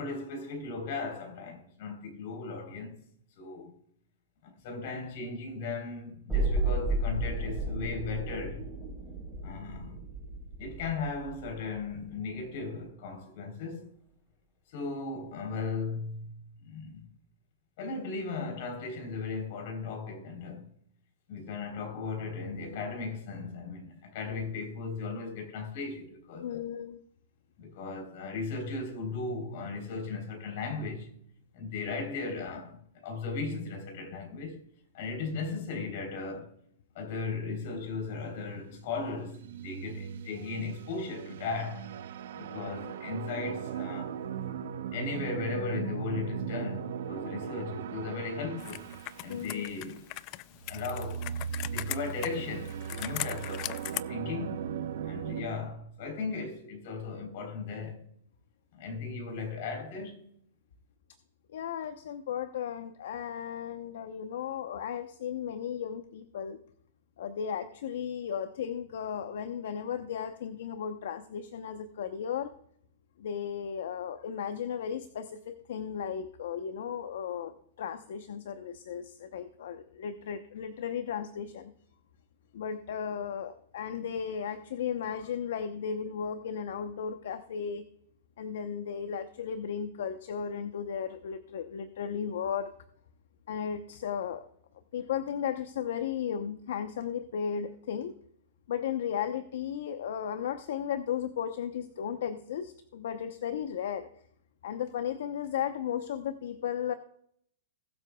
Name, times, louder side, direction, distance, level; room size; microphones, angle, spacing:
voice 1, 0.0-3.0 3.4-3.7 4.4-8.7 9.4-10.0 10.6-13.9 14.7-17.1 17.8-20.7 21.3-26.6 27.6-31.2 31.5-34.6 34.9-36.5 36.9-41.9 42.3-44.1 44.9-48.8 49.2-50.1 50.4-51.4 51.7-54.7 55.0-58.0 58.7-60.3, left 4 dB, 55° left, 3.8 m, -37 dB
distant explosion, 6.3-12.3 12.6-12.7, right 2 dB, 5° right, 3.8 m, -33 dB
voice 2, 26.4-27.0 49.3-49.7 55.4-55.5 61.5-66.6 67.2-72.5 73.2-81.7 82.5-87.8 88.4-92.7 93.5-94.4 94.9-98.2 98.7-104.1 104.6-106.9, left 8 dB, 70° left, 0.8 m, -35 dB
sound 1, 39.4-49.7 50.6-55.4, right 8 dB, 70° right, 1.1 m, -38 dB
Computer keyboard, 48.6-54.0, left 19 dB, 40° left, 0.4 m, -40 dB
20.0 x 8.0 x 2.3 m
hypercardioid pair, 140°, 0 cm